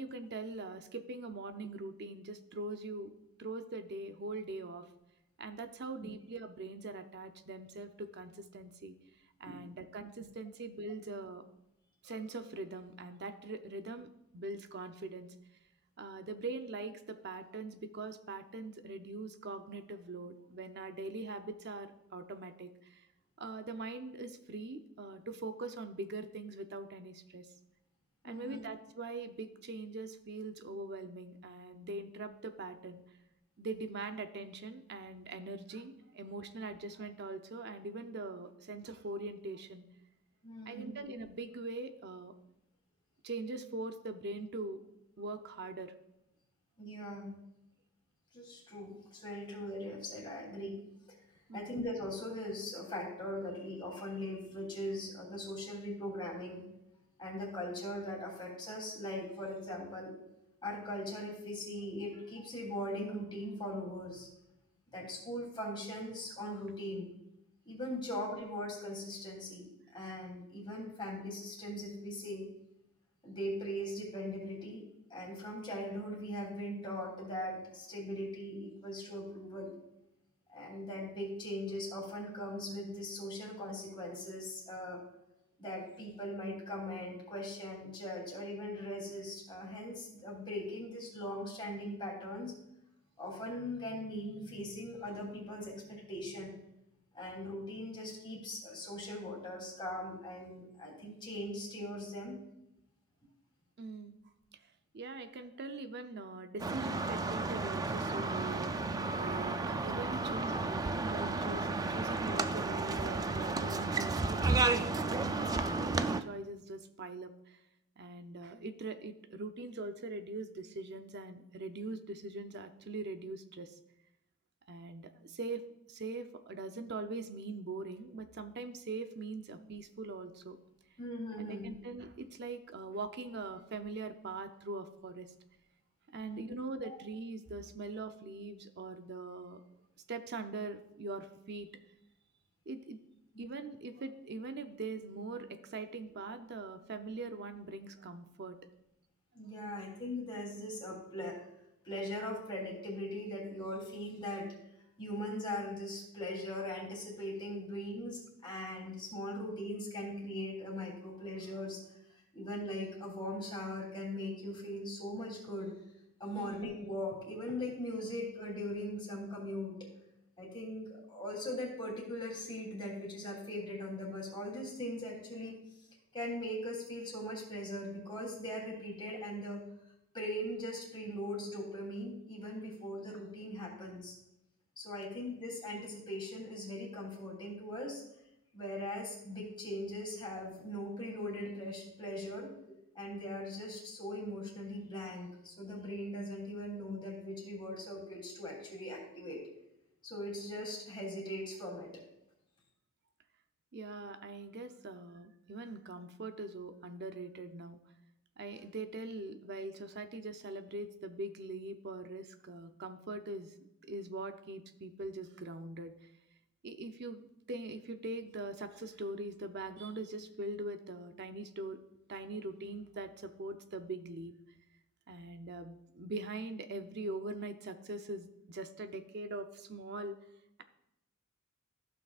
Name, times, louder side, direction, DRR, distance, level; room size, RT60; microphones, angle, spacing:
voice 1, 0.0-4.9 5.4-9.0 9.4-11.4 12.0-14.1 14.3-15.3 16.0-23.1 23.4-27.5 28.2-33.0 33.6-39.8 40.7-42.3 43.2-44.8 45.2-45.9 51.5-51.6 103.8-104.2 104.9-117.6 118.0-123.7 124.7-130.6 131.4-135.3 136.1-139.6 140.1-141.7 142.7-143.0 143.4-148.6 157.5-157.6 166.3-166.6 203.7-207.8 208.4-213.5 213.8-215.9 216.6-221.8 222.1-224.3 225.1-230.2, right 2 dB, 50° right, 9 dB, 0.6 m, -42 dB
voice 2, 28.2-28.6 40.4-40.9 46.8-47.3 48.3-50.8 51.5-56.6 57.2-60.1 60.6-64.3 64.9-67.1 67.6-72.5 73.2-74.8 75.1-79.7 80.5-85.0 85.6-92.5 93.2-96.6 97.1-102.4 131.0-131.7 136.1-136.4 136.8-137.0 143.3-143.4 149.3-151.3 151.8-154.5 155.0-161.8 162.3-165.7 166.2-169.9 170.4-175.6 176.1-179.6 180.1-184.1 184.8-188.0 188.5-192.5 192.9-199.4 200.0-202.0, left 1 dB, 25° left, -2 dB, 3.1 m, -40 dB
sound 1, 106.6-116.2, right 3 dB, 15° right, 0.3 m, -33 dB
15.0 x 6.0 x 2.4 m, 0.85 s
head